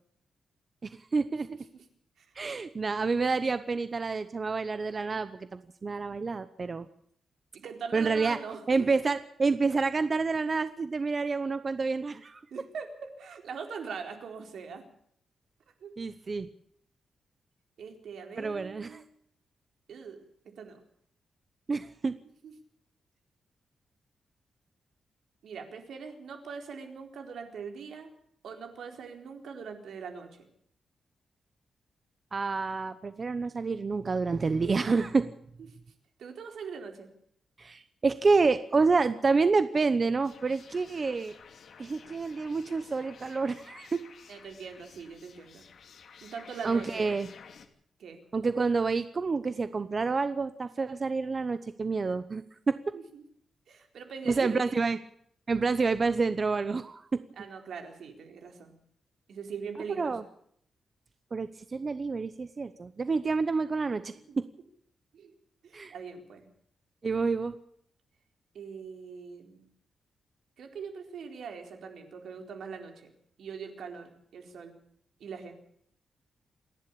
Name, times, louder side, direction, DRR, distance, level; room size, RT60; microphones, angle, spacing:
voice 1, 0.8-1.5 2.3-6.9 7.9-8.4 8.7-12.4 16.0-16.5 18.4-19.0 21.7-22.1 32.3-35.3 37.6-41.3 41.8-44.0 46.6-47.3 48.3-52.8 54.3-55.0 55.5-57.2 60.0-60.2 61.3-64.4 65.7-65.9 67.0-67.5, right 4 dB, 30° right, 12 dB, 0.8 m, -28 dB
voice 2, 1.5-1.8 2.2-2.3 7.5-8.9 12.5-14.8 15.8-15.9 17.8-19.0 19.9-20.8 22.4-22.5 25.4-28.1 28.4-30.5 36.2-37.1 44.3-45.6 46.2-47.1 48.0-48.2 52.9-53.2 53.7-54.8 57.4-58.8 59.3-60.2 64.3-64.4 65.1-65.3 65.6-66.5 68.5-69.7 70.6-73.1 73.4-74.7 75.2-75.5, right 6 dB, 75° right, 4 dB, 4.3 m, -42 dB
sound 1, 40.2-47.7, left 6 dB, 60° left, 2.7 m, -53 dB
27.5 x 11.5 x 8.5 m, 0.67 s
wide cardioid pair, 150°, 0 cm